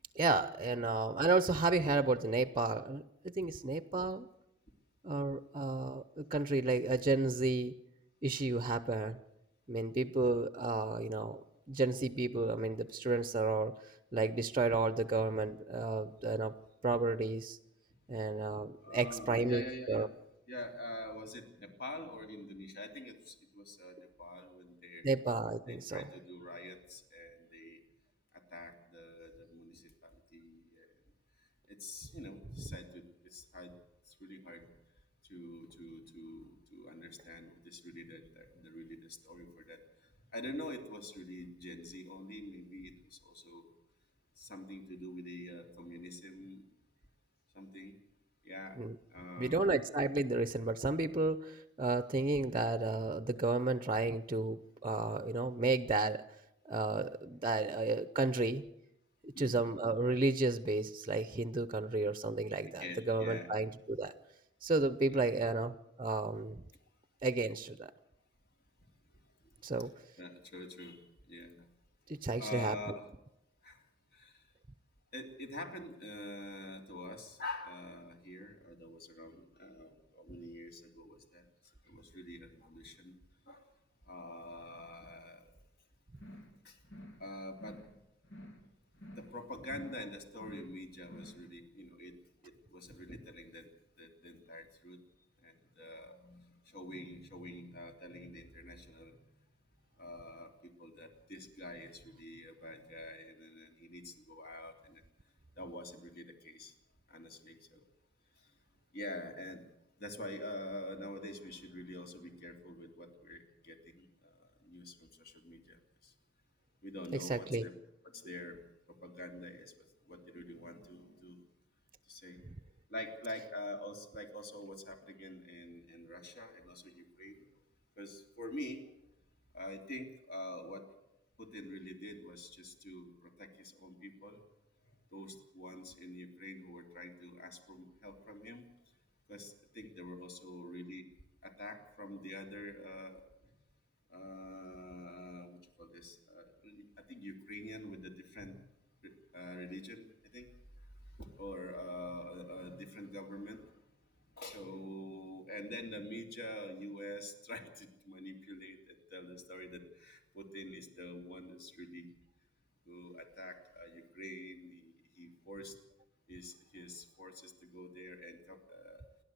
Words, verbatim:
Yeah, and uh, and also have you heard about the Nepal? I think it's Nepal or uh, a country like a Gen Z issue happen. I mean, people, uh, you know, Gen Z people. I mean, the students are all like destroyed all the government, uh, you know, properties, and uh, ex prime Yeah, yeah, yeah. minister Yeah, uh, was it Nepal or Indonesia? I think it's it was uh, Nepal when they Nepal. I they think tried to so. do riots and they attacked the, the municipality. And it's you know sad to it's hard it's really hard to to to to understand what is really the, the, the really the story for that. I don't know. It was really Gen Z only. Maybe it was also something to do with the uh, communism something. Yeah. Mm. We don't know Um, exactly the reason, but some people uh, thinking that uh, the government trying to uh, you know make that uh, that uh, country to some uh, religious basis like Hindu country or something like that. The again, government yeah. trying to do that, so the people like you know um, against to that. So Uh, true, true. Yeah. it's actually happening. Uh, it, it happened uh, to us uh, here. Uh, that was around uh, how many years ago was that? It was really a revolution. Uh, uh, but the propaganda and the story of media was really, you know, it, it wasn't really telling the, the, the entire truth and uh, showing, showing, uh, telling the international uh, people that this guy is really a bad guy and then then he needs to go out and then that wasn't really the case honestly so yeah and that's why uh, nowadays we should really also be careful with what we're getting uh, news from social media because we don't know what's their Exactly. what's their propaganda is what, what they really want to, to to say like like uh, also like also what's happening in, in, in Russia and also Ukraine because for me I think uh, what Putin really did was just to protect his own people, those ones in Ukraine who were trying to ask for help from him, because I think they were also really attacked from the other, uh, uh, what you call this? Uh, I think Ukrainian with a different uh, religion, I think, or uh, a, a different government. So, and then the media, U S, tried to manipulate and tell the story that Putin is the one who's really who attacked uh, Ukraine. He, he forced his his forces to go there and come, uh,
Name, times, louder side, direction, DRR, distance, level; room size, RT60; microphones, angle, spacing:
voice 1, 0.2-4.3 5.0-7.8 8.2-9.2 9.7-11.4 11.7-16.5 16.8-17.6 18.1-20.1 25.0-26.0 48.8-48.9 49.4-56.2 56.6-58.6 59.2-64.1 64.6-66.6 67.2-67.9 69.6-69.9 72.1-72.8 117.2-117.6, right 3 dB, 30° right, 13 dB, 0.7 m, -32 dB
voice 2, 18.8-20.1 20.5-25.1 25.5-27.8 28.3-30.9 31.7-33.7 34.1-34.7 35.3-39.8 40.3-43.7 44.4-46.7 47.5-48.0 48.4-48.8 49.1-49.8 59.3-59.6 62.6-63.5 65.0-65.2 69.1-69.2 69.6-69.9 70.2-71.7 72.4-73.1 73.6-74.4 75.1-83.1 83.5-83.6 84.1-85.5 86.6-86.8 87.2-87.8 89.1-92.1 92.4-93.7 94.0-95.0 95.4-99.2 100.0-105.0 105.6-106.7 107.1-107.8 108.4-108.5 108.9-109.6 110.0-116.1 116.8-117.7 118.0-118.6 118.9-121.4 122.0-122.4 122.9-127.5 128.0-128.8 129.5-130.9 131.4-134.4 134.8-138.6 139.3-141.1 141.4-143.2 144.1-148.6 149.0-150.5 151.2-153.8 154.4-162.1 162.8-165.7 166.3-169.0, left 1 dB, 55° left, 4 dB, 3.3 m, -47 dB
sound 1, 86.1-86.6 86.8-87.3 87.5-88.0 88.2-88.7 88.9-89.4 89.6-90.1 90.3-90.8 91.0-91.5, equal, 85° left, 3.2 m, -52 dB
29.5 x 12.0 x 8.1 m, 0.88 s
head